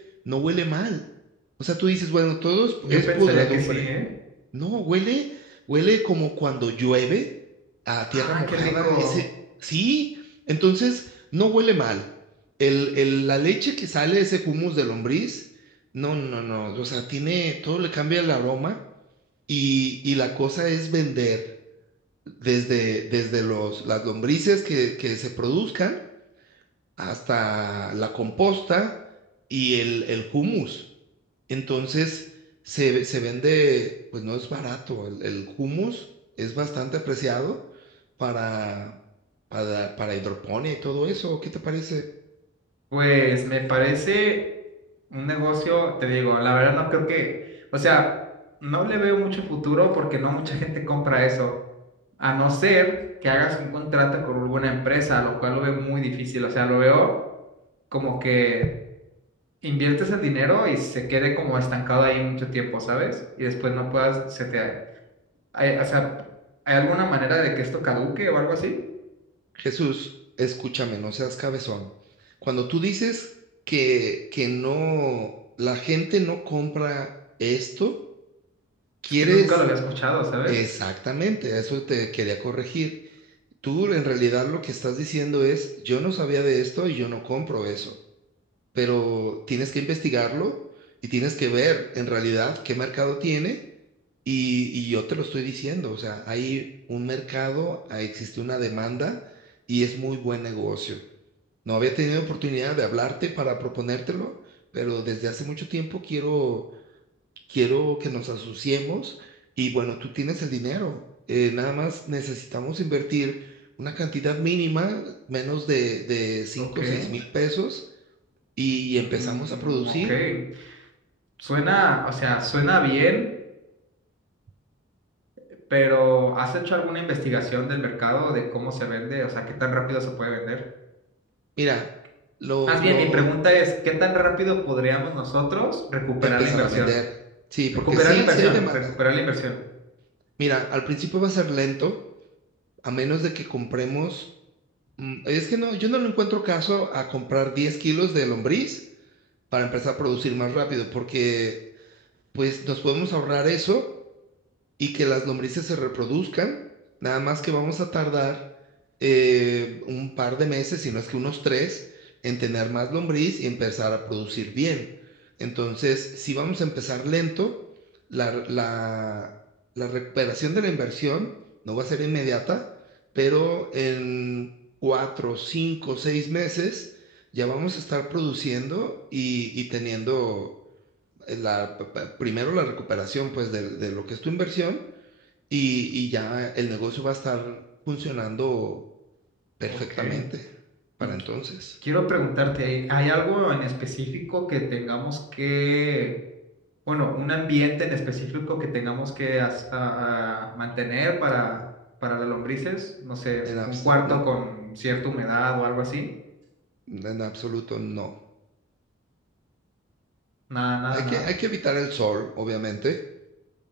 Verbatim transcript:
no huele mal. O sea, tú dices, bueno, todo es podredumbre. Sí, ¿eh? No, huele, huele como cuando llueve a tierra ah, mojada. Ese, sí, entonces no huele mal. El, el, la leche que sale, ese hummus de lombriz, no, no, no. O sea, tiene, todo le cambia el aroma. Y, y la cosa es vender desde, desde los, las lombrices que, que se produzcan hasta la composta y el, el hummus. Entonces se, se vende, pues no es barato, el, el hummus es bastante apreciado para, para, para hidroponía y todo eso. ¿Qué te parece? Pues me parece un negocio, te digo, la verdad no creo que, o sea, no le veo mucho futuro porque no mucha gente compra eso. A no ser que hagas un contrato con alguna empresa, lo cual lo veo muy difícil. O sea, lo veo como que inviertes el dinero y se quede como estancado ahí mucho tiempo, ¿sabes? Y después no puedas, se te... Hay, o sea, ¿hay alguna manera de que esto caduque o algo así? Jesús, escúchame, no seas cabezón. Cuando tú dices que, que no, la gente no compra esto... ¿Quieres? Nunca lo había escuchado, ¿sabes? Exactamente, eso te quería corregir. Tú en realidad lo que estás diciendo es, yo no sabía de esto y yo no compro eso. Pero tienes que investigarlo y tienes que ver en realidad qué mercado tiene y, y yo te lo estoy diciendo. O sea, hay un mercado, existe una demanda y es muy buen negocio. No había tenido oportunidad de hablarte para proponértelo, pero desde hace mucho tiempo quiero... Quiero que nos asociemos y bueno, tú tienes el dinero. Eh, nada más necesitamos invertir una cantidad mínima, menos de, de cinco o seis mil pesos y empezamos a producir. Ok. Suena, o sea, suena bien, pero ¿has hecho alguna investigación del mercado de cómo se vende? O sea, ¿qué tan rápido se puede vender? Mira, lo... Más bien, lo... mi pregunta es, ¿qué tan rápido podríamos nosotros recuperar la inversión? Sí, porque recuperar, sí, la inversión, sí recuperar la inversión. Mira, al principio va a ser lento, a menos de que compremos... Es que no, yo no le encuentro caso a comprar diez kilos de lombriz para empezar a producir más rápido, porque pues nos podemos ahorrar eso y que las lombrices se reproduzcan, nada más que vamos a tardar eh, un par de meses, si no es que unos tres, en tener más lombriz y empezar a producir bien. Entonces, si vamos a empezar lento, la, la, la recuperación de la inversión no va a ser inmediata, pero en cuatro, cinco, seis meses ya vamos a estar produciendo y, y teniendo la, primero la recuperación pues, de, de lo que es tu inversión y, y ya el negocio va a estar funcionando perfectamente. Okay. Para entonces. Quiero preguntarte, ¿hay algo en específico que tengamos que, bueno, un ambiente en específico que tengamos que a, a, a mantener para, para las lombrices? No sé, en un cuarto no. Con cierta humedad o algo así. En absoluto no. Nada, nada. Hay que, hay que evitar el sol, obviamente.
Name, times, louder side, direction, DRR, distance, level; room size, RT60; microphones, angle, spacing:
voice 1, 0.3-1.0 1.6-3.8 4.5-7.3 7.9-9.2 9.6-12.1 12.6-15.4 15.9-18.8 19.5-21.5 22.4-26.0 27.0-28.9 29.5-30.8 31.5-32.2 32.6-36.0 36.4-37.6 38.2-39.0 39.5-42.0 69.5-70.1 70.4-71.9 72.4-73.3 73.7-75.3 75.6-77.1 77.4-77.9 79.0-79.6 80.5-82.9 83.6-88.0 88.8-90.5 91.0-93.6 94.3-99.2 99.4-101.0 101.7-104.3 104.7-106.6 107.5-111.0 111.3-117.8 118.6-120.2 131.6-131.9 132.4-133.3 136.2-137.1 137.5-138.8 140.4-142.0 142.8-144.3 145.0-148.8 149.5-151.6 152.3-153.8 154.8-156.6 157.0-158.4 159.0-164.9 165.4-167.5 168.1-169.3 169.8-171.3 171.7-172.6 173.2-174.5 174.8-176.8 177.3-180.5 181.3-184.8 185.5-188.8 189.6-190.5 191.0-191.8 203.5-204.2 206.9-208.1 210.9-213.0, right 4 dB, 50° right, 7 dB, 0.4 m, -25 dB
voice 2, 2.8-3.4 3.7-4.1 8.1-9.2 42.9-44.4 45.1-47.3 47.7-48.1 48.6-51.5 52.2-52.9 53.2-57.1 57.9-58.7 59.6-64.7 65.5-66.0 66.7-68.8 79.2-80.6 116.6-117.1 118.6-118.7 119.1-120.8 121.4-123.3 125.7-129.3 129.6-130.6 132.7-136.9 137.8-138.6 139.0-139.6 189.7-190.2 191.8-196.1 196.9-201.6 202.0-206.1 210.5-211.3, right 1 dB, 75° right, 4 dB, 1.3 m, -23 dB
8.4 x 3.6 x 5.5 m, 0.93 s
head